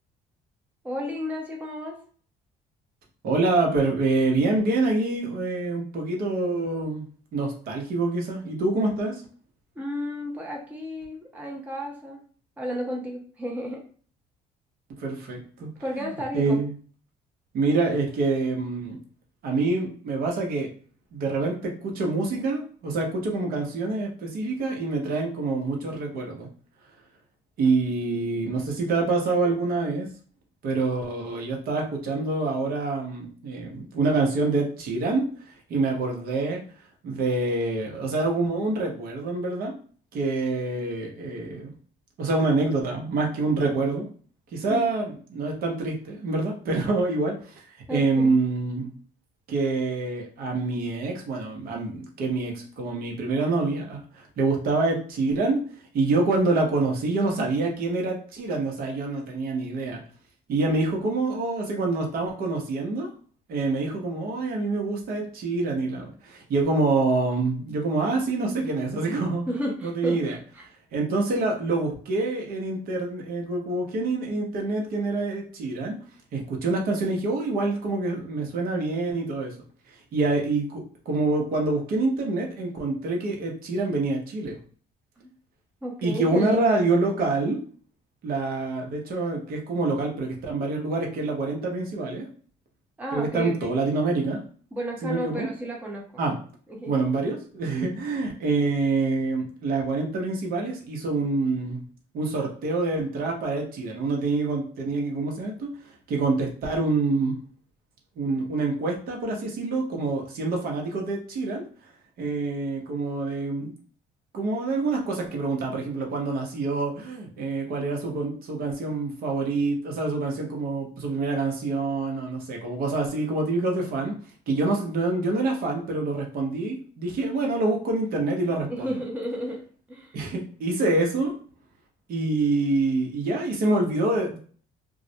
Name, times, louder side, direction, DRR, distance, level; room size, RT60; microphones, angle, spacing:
voice 1, 0.8-1.9 9.8-12.2 12.6-13.8 15.8-16.6 44.7-44.8 47.9-48.4 69.5-70.6 85.8-86.9 93.0-93.7 94.7-96.0 96.7-96.9 128.7-129.6 129.9-130.2, equal, 10° right, -1 dB, 0.6 m, -32 dB
voice 2, 3.2-9.2 15.0-15.7 16.0-16.7 17.5-19.0 19.4-20.7 21.1-26.5 27.6-30.1 30.6-36.6 37.0-39.7 40.1-41.7 42.2-44.1 44.5-48.9 49.5-60.0 60.5-63.1 63.5-69.5 69.8-70.4 70.9-75.9 76.3-79.6 79.9-84.6 86.0-87.6 88.2-92.3 93.1-94.4 95.0-95.5 96.2-96.4 96.9-101.8 102.1-107.4 108.2-111.9 112.2-113.7 114.3-124.1 124.5-129.0 130.1-131.3 132.1-134.4, right 3 dB, 60° right, 0 dB, 0.8 m, -26 dB
2.3 x 2.0 x 2.7 m, 0.43 s
cardioid pair, 110°, 17 cm